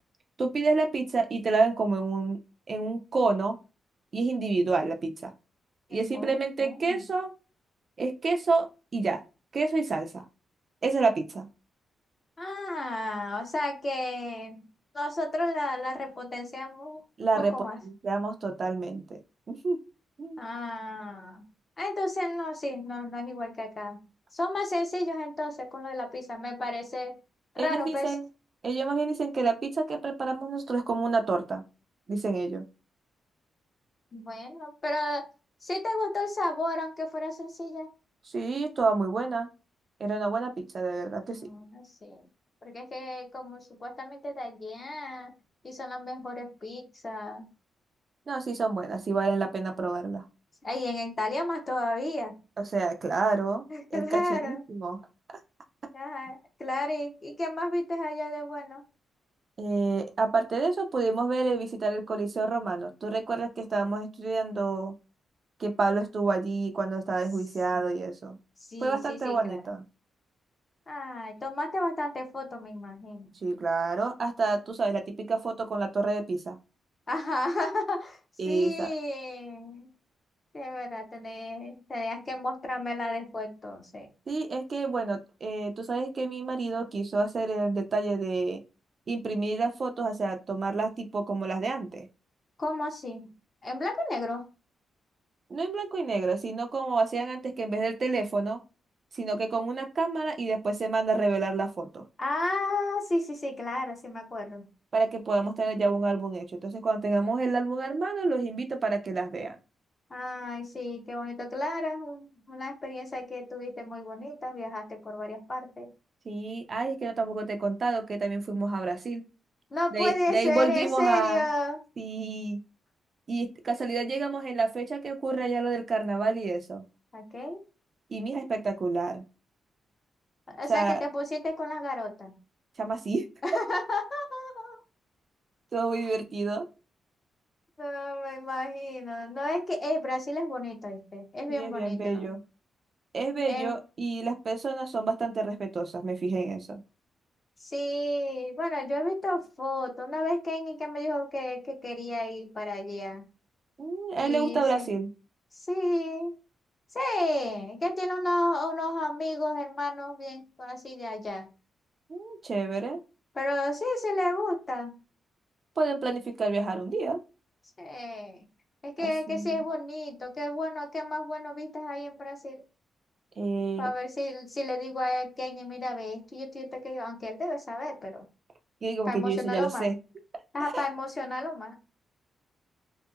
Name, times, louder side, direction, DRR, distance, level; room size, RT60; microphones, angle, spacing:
voice 1, 0.4-2.4 2.7-3.6 4.1-5.3 5.9-7.3 8.0-9.2 9.5-10.2 10.8-11.5 17.2-17.5 17.8-19.0 19.5-19.8 20.2-20.4 27.6-28.2 28.6-31.6 32.1-32.6 38.3-39.5 40.0-41.4 48.3-50.2 52.6-53.7 53.9-55.0 59.6-64.9 65.6-68.4 68.8-69.8 73.4-76.6 78.4-78.9 84.3-88.6 89.1-92.1 95.5-98.6 99.1-102.0 104.9-109.6 116.3-119.2 119.9-121.4 122.0-122.6 123.3-126.8 128.1-129.2 130.7-131.0 132.8-133.3 135.7-136.7 141.5-142.4 143.1-146.8 153.8-155.1 162.1-163.0 165.8-167.2 169.0-169.6 173.4-173.9 178.8-180.0 180.7-180.8, right 3 dB, 35° right, 5 dB, 0.4 m, -29 dB
voice 2, 5.9-7.0 12.4-14.7 14.9-17.0 17.4-17.8 20.4-21.4 21.8-24.0 24.3-27.2 27.5-28.1 34.1-35.2 35.6-37.9 41.3-42.3 42.6-45.3 45.6-47.5 50.6-52.4 53.7-54.6 55.9-58.8 67.7-67.9 68.7-69.6 70.9-73.3 77.1-78.2 78.5-79.9 80.5-84.1 92.6-93.3 93.6-94.4 102.2-104.7 110.1-115.9 119.7-121.8 127.1-127.6 130.5-132.3 133.4-134.8 137.8-142.3 143.5-143.7 147.6-153.2 154.2-154.9 155.5-156.3 156.9-161.5 163.3-165.0 167.8-168.5 168.8-172.6 173.8-178.3 179.1-179.9 180.5-181.8, left 1 dB, 25° left, 4 dB, 0.7 m, -32 dB
2.7 x 2.6 x 2.4 m, 0.30 s
wide cardioid pair, 145°, 0 cm